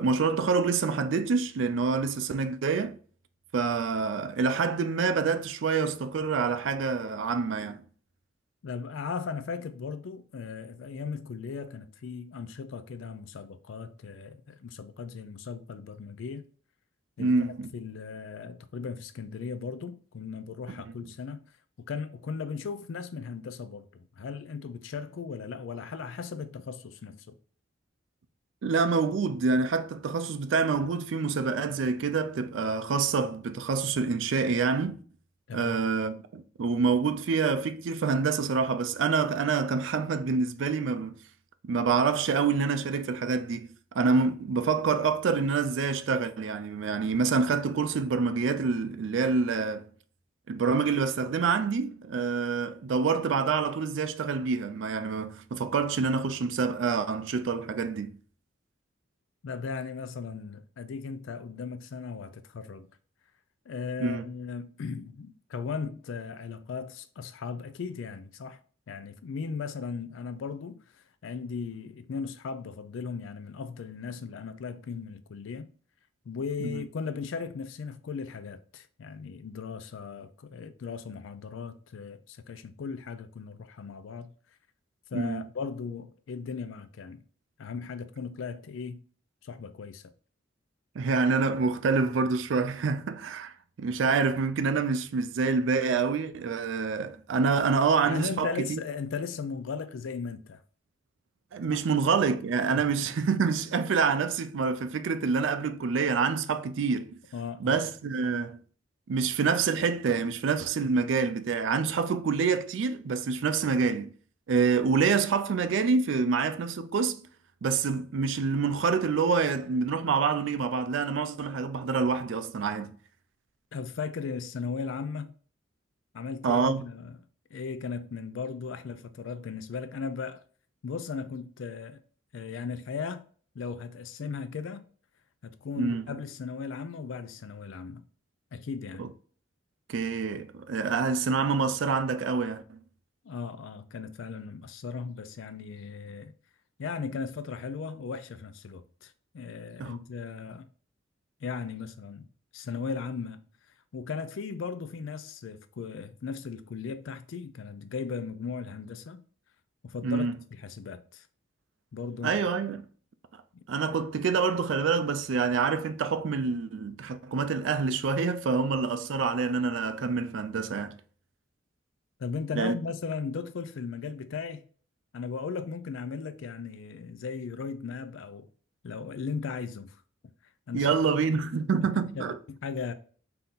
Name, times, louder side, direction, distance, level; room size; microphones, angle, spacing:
voice 1, 0.0-3.0 3.5-7.8 17.2-17.7 28.6-35.0 35.5-41.1 41.6-43.7 43.9-49.9 50.5-58.1 64.0-64.2 76.6-76.8 85.1-85.4 91.0-98.8 101.5-107.1 107.6-108.6 109.1-114.1 114.5-117.2 117.6-122.9 126.4-126.8 135.8-136.0 139.0-139.1 139.9-142.8 149.8-150.0 160.0-160.3 162.2-162.8 163.7-171.0 172.6-172.8 180.7-182.4, right 5 dB, 70° right, 0.4 m, -27 dB
voice 2, 8.6-16.4 17.2-21.4 21.9-23.9 24.2-27.4 35.5-35.8 59.4-62.9 63.7-68.6 68.9-75.7 76.3-84.3 85.1-87.2 87.6-89.0 89.4-90.0 98.1-100.6 101.7-101.8 102.7-102.9 107.3-107.8 123.7-125.3 126.1-127.2 127.5-130.4 130.8-132.0 132.3-133.2 133.6-134.9 135.4-138.0 138.5-139.1 143.2-146.3 146.8-150.7 151.4-152.3 152.5-153.4 153.9-159.2 159.8-161.3 161.9-162.4 163.5-163.6 172.2-174.6 175.1-178.5 178.8-180.0 180.7-180.9 181.8-182.9, left 5 dB, 80° left, 0.4 m, -37 dB
3.9 x 2.8 x 3.6 m
head